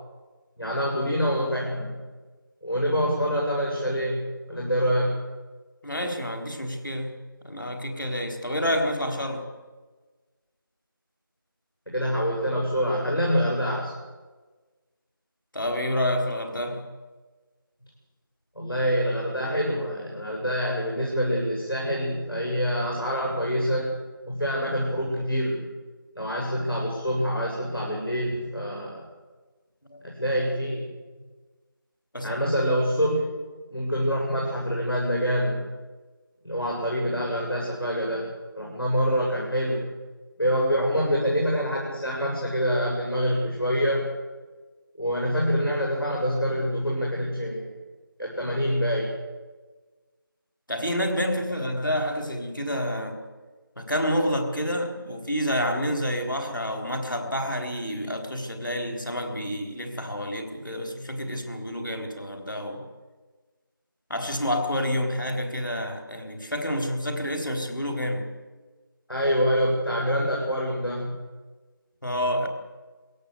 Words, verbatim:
يعني اخده لينا ونروح ونبقى وصلنا تبع الشاليه، ولا انت ايه رايك؟ ماشي، ما عنديش مشكلة، انا كده كده دايس. طب ايه رأيك نطلع شرم؟ انت كده حولتنا بسرعه، خلينا في الغردقه احسن. طب ايه رأيك في الغردقة؟ والله الغردقه حلوه، الغردقه يعني بالنسبه للساحل فهي اسعارها كويسه، وفيها اماكن خروج كتير. لو عايز تطلع بالصبح او عايز تطلع بالليل فهتلاقي كتير. بس يعني مثلا لو الصبح ممكن نروح متحف الرمال، ده جامد، اللي هو على الطريق بتاع الغردقة سفاجة ده، رحناه مرة كان حلو. بيبقى بيبقى عموما بتقريبا لحد الساعة خمسة كده قبل المغرب بشوية. وأنا فاكر إن إحنا دفعنا تذكرة الدخول ما كانتش، كانت تمانين باين. ده في هناك باين في في الغردقة حاجة زي كده، مكان مغلق كده، وفي زي عاملين زي بحر او متحف بحري، يبقى تخش تلاقي السمك بيلف حواليك وكده، بس مش فاكر اسمه، بيقولوا جامد في الغردقة. معرفش اسمه، اكواريوم حاجة كده يعني، مش فاكر، مش متذكر الاسم، بس بيقولوا جامد. أيوه أيوه، بتاع جراند أكواريوم ده. اه.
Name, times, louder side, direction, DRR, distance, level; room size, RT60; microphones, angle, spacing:
voice 1, 0.6-2.0 2.6-4.2 4.5-5.2 11.9-13.9 18.6-23.9 24.3-25.6 26.2-29.0 30.0-30.9 32.2-33.4 33.7-35.6 36.4-38.3 38.5-39.8 40.4-44.1 45.0-47.7 48.2-49.1 69.1-71.1, equal, 80° left, -2 dB, 7.3 m, -26 dB
voice 2, 5.8-7.2 7.4-9.5 15.5-16.9 29.9-30.0 32.1-32.4 50.7-53.2 53.8-62.9 64.1-68.3 72.0-72.5, equal, 60° left, 4 dB, 4.0 m, -28 dB
23.0 x 16.5 x 8.4 m, 1.3 s
figure-of-eight pair, 180°, 12 cm